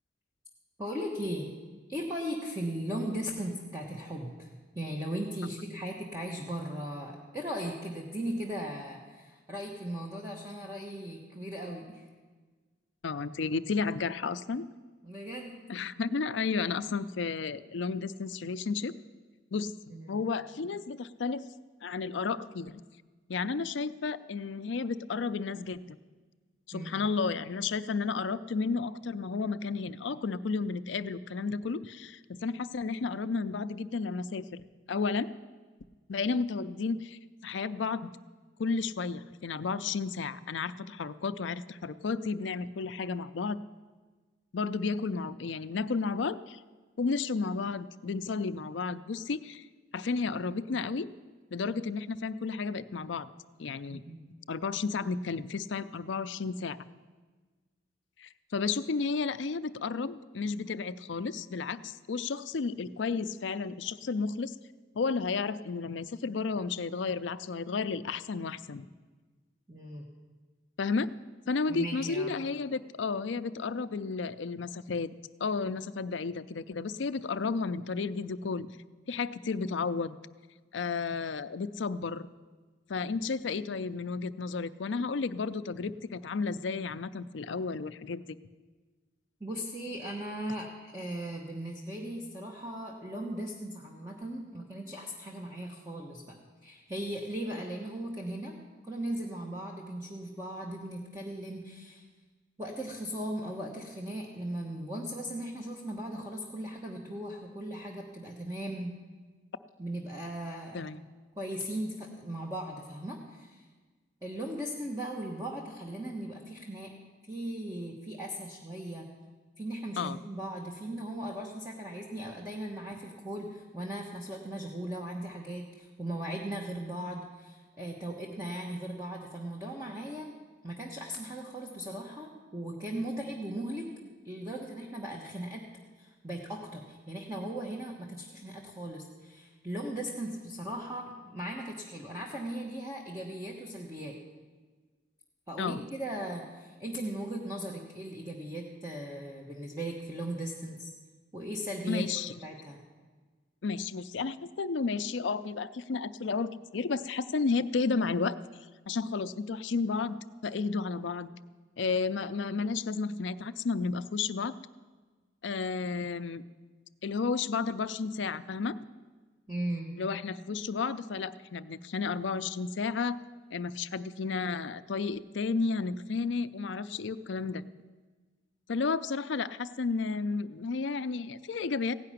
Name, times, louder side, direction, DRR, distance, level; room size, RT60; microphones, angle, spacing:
voice 1, 0.8-1.5 1.9-4.5 4.7-12.0 15.0-15.6 19.9-20.2 26.7-27.0 53.9-54.2 69.7-70.1 71.7-72.3 89.4-98.6 98.8-102.0 102.6-108.9 109.8-110.8 111.4-113.6 114.2-116.9 117.3-119.1 119.6-130.3 130.6-133.9 134.2-135.6 136.0-144.2 145.5-150.9 151.3-152.8 169.5-169.9, right 1 dB, 15° right, -1 dB, 1.1 m, -38 dB
voice 2, 13.0-14.7 15.7-18.9 19.5-19.7 20.1-21.4 21.8-22.8 23.3-26.0 26.7-35.3 36.1-38.1 38.6-43.6 44.5-46.6 47.0-49.7 49.9-51.1 51.5-53.3 53.6-54.0 54.5-56.8 58.2-64.5 64.9-68.9 70.8-71.1 71.5-75.1 75.4-78.7 79.1-80.2 80.7-82.3 82.9-88.4 110.7-111.0 120.0-120.2 145.6-145.8 151.9-152.3 153.6-158.4 158.9-160.2 160.4-161.3 161.8-164.5 165.4-166.4 167.0-168.8 170.0-173.2 173.5-177.7 178.7-181.9, left 4 dB, 75° left, 13 dB, 0.5 m, -32 dB
16.5 x 5.8 x 10.0 m, 1.4 s
head